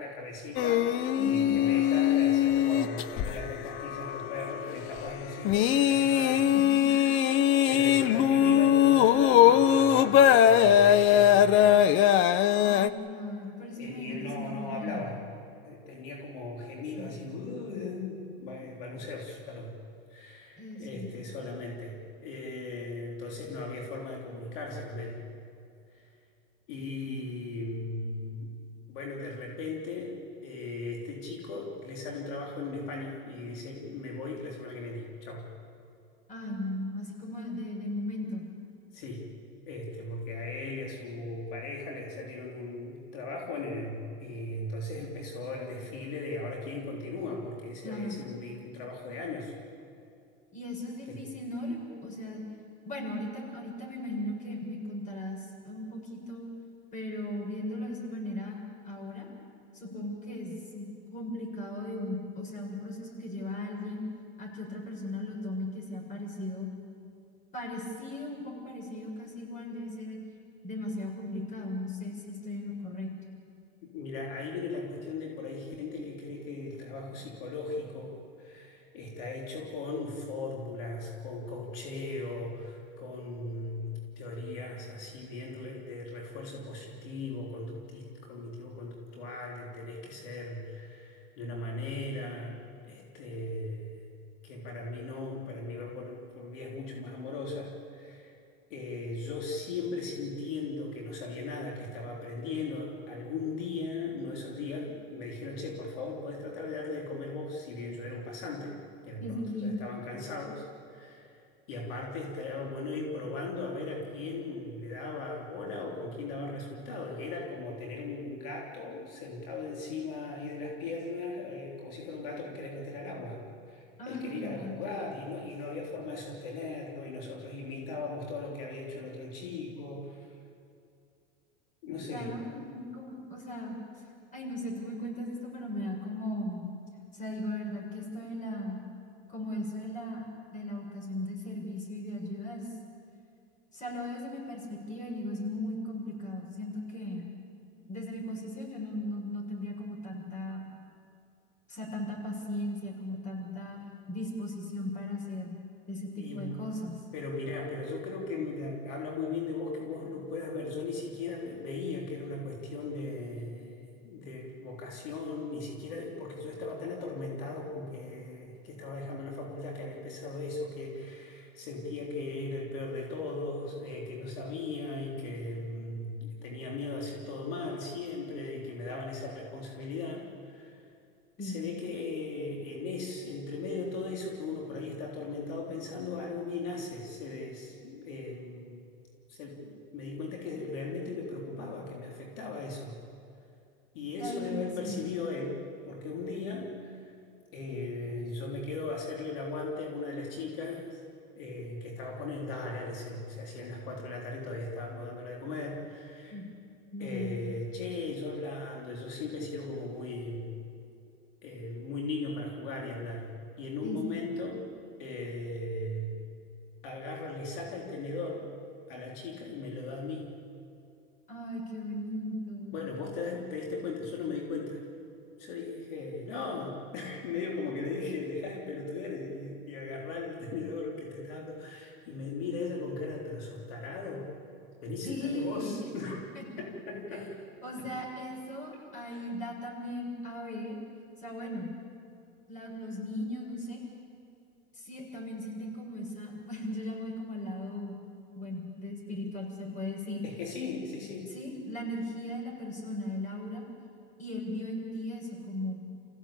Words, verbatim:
Este, solamente. Eh, entonces no había forma de comunicarse con él. Y mm, bueno, de repente eh, este chico le sale un trabajo en España y dice, me voy la semana que viene. Chao. Ay, no, así como de, de momento. Sí, este, porque a él y a su pareja le salieron un trabajo en el- y entonces empezó el desfile de ahora quién continúa, porque ese había Claro. sido un, vi- un trabajo de años. Y eso es Eh, difícil, ¿no? O sea, bueno, ahorita, ahorita me imagino que me contarás un poquito, pero viéndolo de esa manera ahora, supongo que es complicado de un, o sea, un proceso que lleva a alguien a que otra persona lo tome y que sea parecido, parecido, un poco parecido, casi igual, debe ser demasiado complicado. No sé si estoy en lo correcto. Mira, ahí viene la cuestión de por ahí gente que cree que el trabajo psicológico está hecho con fórmulas, con coacheo, con teorías así bien re- de refuerzo positivo, conducti- cognitivo-conductual, de tenés que ser de una manera, este, que para mí no, para mí va por, por vías mucho más amorosas. Eh, yo siempre sintiendo que no sabía nada, que estaba aprendiendo, algún día, uno de esos días, me dijeron, che, por favor, podés tratar de darle de comer vos, si bien yo era un pasante, que de pronto ya estaban cansados, y aparte estaría bueno ir probando a ver a quién le daba bola o con quién daba resultados. Y era como tener un gato sentado encima ahí de las piernas, eh, como si fuera un gato que querés meter al agua. Él Ay, quería correcto. jugar y no, y no había forma de sostenerlo y nosotros imitábamos todo lo que había hecho el otro chico. No sé, Claro, como, o sea, ay, no sé, tú me cuentas esto, pero me da como, o sea, digo, ¿verdad? Que esto de la, como eso de la, de la vocación de servicio y de ayuda es, o sea, lo veo desde mi perspectiva y digo, es muy complicado. Siento que desde mi posición yo no, no, no tendría como tanta, o sea, tanta paciencia, como tanta disposición para hacer ese tipo de y- cosas. pero mira, pero yo creo que mira, habla muy bien de vos que vos lo puedas ver. Yo ni siquiera ve- veía que era una cuestión de, de vocación, ni siquiera porque yo estaba tan atormentado con que, que estaba dejando la facultad, que había empezado eso, que sentía que era el peor de todos, eh, que no sabía y que mm, tenía miedo de hacer todo mal siempre y que me daban esa responsabilidad. Se ve Sí. que en es, entre medio de todo eso que uno por ahí está atormentado pensando, algo bien hace. Se des- eh, se- me di cuenta que realmente me preocupaba, que me afectaba eso. Y eso Claro, debe haber sí. percibido él, porque un día eh, yo me quedo a hacerle el aguante a una de las chicas eh, que estaba con él, dale, se, se hacían las cuatro de la tarde y todavía estábamos dándole de comer. No. Eh, che, yo hablando, yo siempre he sido como muy eh, muy niño para jugar y hablar. Y en un Sí, sí. momento eh, agarra, le saca el tenedor a la chica y me lo da a mí. Ay, qué bonito. Bueno, vos te, te diste cuenta, yo no me di cuenta. Yo dije, no, medio como que le dije, dejá de pelotudear y, y agarrar el tenedor que te está dando. Y me mira ella con cara, pero sos tarado, vení, sentate vos. Sí. O sea, eso ahí da también a ver, o sea, bueno, la- los niños, no sé, sí, también sienten como esa, bueno, yo ya voy como al lado, bueno, de espiritual, se puede decir, Es que sí, sí, sí. sí, la energía de la persona, el aura, y él vio en ti eso, como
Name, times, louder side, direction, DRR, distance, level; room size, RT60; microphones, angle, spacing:
voice 1, 0.0-6.6 6.9-11.8 13.8-15.2 15.6-19.8 20.1-25.2 25.9-26.1 26.7-28.5 28.9-30.2 30.4-35.5 38.9-39.2 39.7-49.5 51.1-51.2 73.8-92.6 92.9-93.9 94.4-98.3 98.7-110.6 110.9-111.4 111.7-130.4 131.8-132.3 156.2-156.6 157.1-180.8 181.4-188.9 189.3-193.0 193.9-197.1 197.5-201.0 201.3-206.4 207.0-210.6 211.4-214.6 215.0-216.2 216.8-218.4 218.9-220.3 222.7-224.9 225.4-234.3 234.8-236.2 236.6-237.3 237.8-237.9 239.1-239.2 250.2-251.3, left 3 dB, 75° left, -1 dB, 3.7 m, -38 dB
sound 1, 0.6-12.9, left 10 dB, 45° left, 1.0 m, -22 dB
voice 2, 1.2-1.8 6.7-7.0 7.5-7.7 8.0-8.5 12.6-15.0 17.0-17.1 20.6-21.1 36.3-38.4 47.8-48.2 50.5-52.4 52.8-56.5 56.9-59.3 59.7-64.0 64.4-66.7 67.5-70.2 70.6-73.1 109.2-109.7 124.0-124.8 132.1-133.8 134.3-136.7 137.1-138.8 139.3-140.3 140.5-142.7 143.7-147.3 147.9-150.6 151.7-153.8 154.1-155.6 155.9-156.9 181.4-181.8 194.2-195.0 206.3-206.5 206.9-207.4 213.8-214.2 221.3-222.8 235.0-235.9 236.3-236.5 237.6-240.8 241.2-241.7 242.5-243.8 244.7-248.0 248.3-250.2 251.3-253.6 254.2-255.8, left 1 dB, 25° left, 0 dB, 7.4 m, -37 dB
27.5 x 16.5 x 8.8 m, 2.5 s
supercardioid pair, 110°, 29 cm